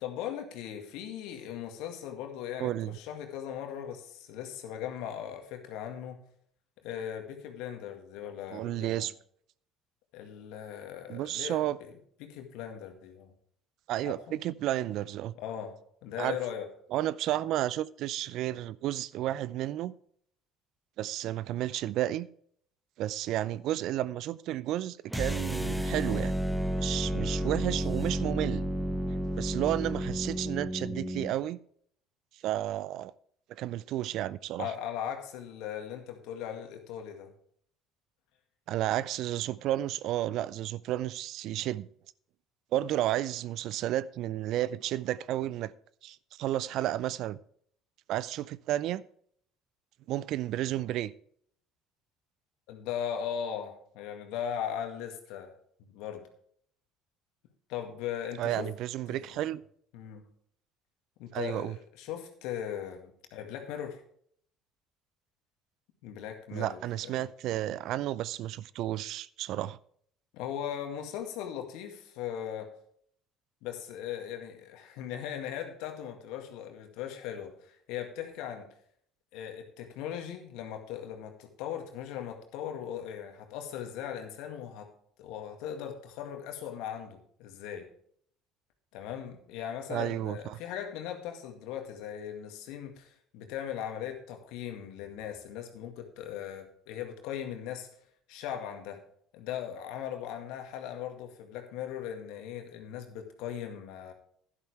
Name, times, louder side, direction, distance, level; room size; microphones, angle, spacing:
voice 1, 0.0-6.2 6.8-9.1 10.1-11.9 12.2-13.3 14.0-14.4 15.4-15.8 16.0-16.7 34.6-37.3 52.7-55.5 55.9-56.3 57.7-58.7 59.1-59.3 59.9-60.2 61.2-64.0 66.0-66.8 67.2-67.3 70.3-72.7 73.6-78.7 79.3-84.9 85.2-87.9 88.9-97.9 98.3-99.0 99.3-104.1, left 9 dB, 70° left, 2.0 m, -39 dB
voice 2, 2.6-3.0 8.5-9.1 11.1-11.8 13.9-15.3 16.2-16.4 16.9-19.9 21.0-22.3 23.0-26.3 26.8-28.7 29.4-31.6 32.4-33.1 33.5-34.7 38.7-41.9 42.7-45.7 46.0-47.4 48.1-49.0 50.1-51.1 58.4-59.6 61.3-61.8 66.5-69.8 89.9-90.6, right 13 dB, 60° right, 0.4 m, -32 dB
sound 1, 25.1-31.4, equal, ahead, 1.2 m, -31 dB
11.5 x 11.0 x 3.3 m
hypercardioid pair, 60°, 0 cm